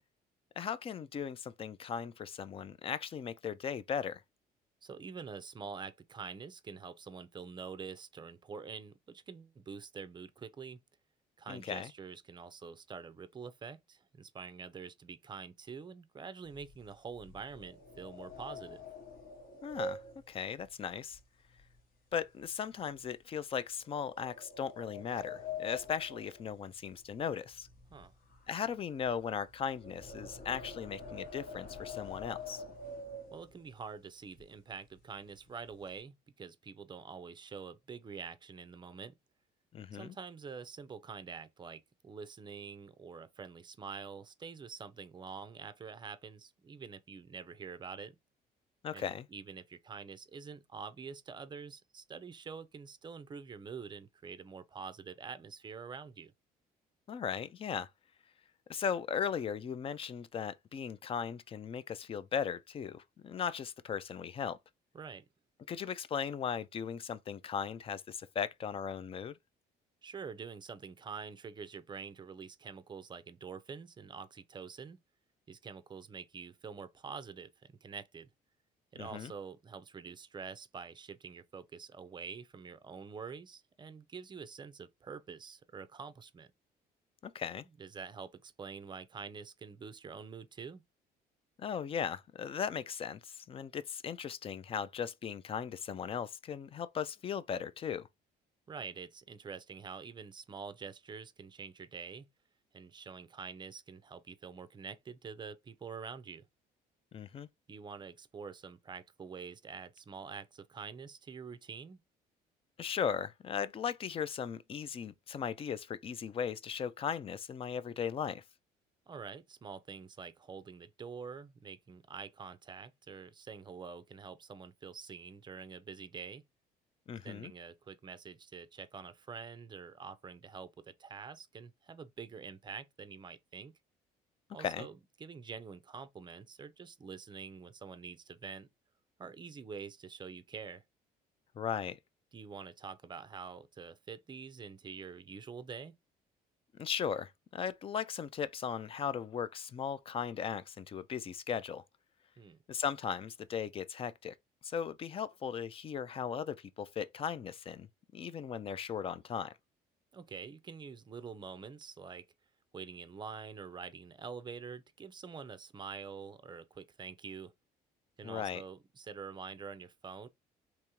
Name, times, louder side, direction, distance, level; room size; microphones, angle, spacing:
voice 1, 0.6-4.2 11.5-11.9 19.6-21.2 22.1-27.7 28.5-32.6 39.7-40.2 48.8-49.3 57.1-57.9 58.7-64.6 65.7-69.4 79.0-79.3 87.2-87.6 91.6-98.1 107.1-107.5 112.8-118.4 127.1-127.5 134.6-134.9 141.6-142.0 146.8-151.8 152.7-154.3 154.6-159.5 168.2-168.6, left 7 dB, 35° left, 0.4 m, -37 dB
voice 2, 4.8-10.8 11.4-18.8 27.9-28.1 33.3-39.1 39.9-48.2 48.9-56.3 64.9-65.2 70.0-75.0 75.5-78.3 78.9-86.5 87.6-90.8 98.7-102.3 102.7-106.4 107.7-112.0 119.1-126.4 127.2-130.7 131.0-133.7 134.5-138.7 139.2-140.8 142.3-145.9 152.4-152.6 160.1-162.3 162.7-167.5 168.2-170.3, right 5 dB, 25° right, 0.5 m, -46 dB
sound 1, 16.4-21.8 22.1-22.4 22.9-23.1 23.9-27.2 27.5-33.7 34.3-34.4 34.7-35.0 35.3-36.0, left 3 dB, 55° left, 1.0 m, -46 dB
3.5 x 3.0 x 2.9 m
cardioid pair, 110°, 17 cm